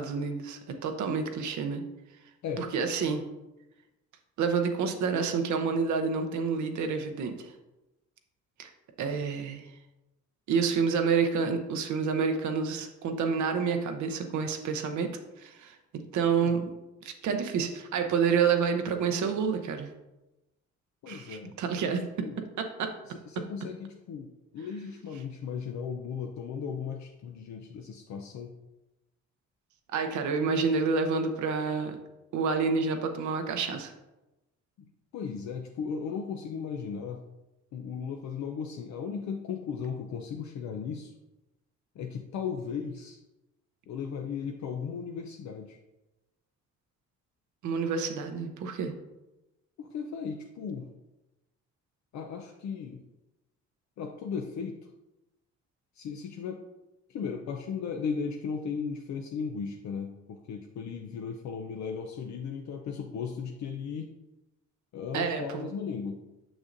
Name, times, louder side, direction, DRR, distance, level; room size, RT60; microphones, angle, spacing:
voice 1, 0.0-1.8 2.6-3.2 4.4-7.5 8.6-8.7 9.0-9.7 10.5-15.1 15.4-15.8 16.1-16.7 17.0-19.9 21.1-22.0 22.6-22.9 29.9-32.0 32.3-33.9 47.6-48.9 65.1-65.6, right 5 dB, 75° right, 6 dB, 0.8 m, -28 dB
voice 2, 21.0-21.5 21.9-22.4 23.3-28.5 34.8-34.9 35.1-37.2 37.7-41.1 42.0-43.2 43.9-45.8 49.8-50.9 52.1-53.0 54.0-54.7 56.0-56.6 57.1-64.1 64.9-66.2, left 6 dB, 65° left, 3 dB, 0.6 m, -36 dB
6.2 x 6.1 x 2.6 m, 1.0 s
cardioid pair, 90°, 30 cm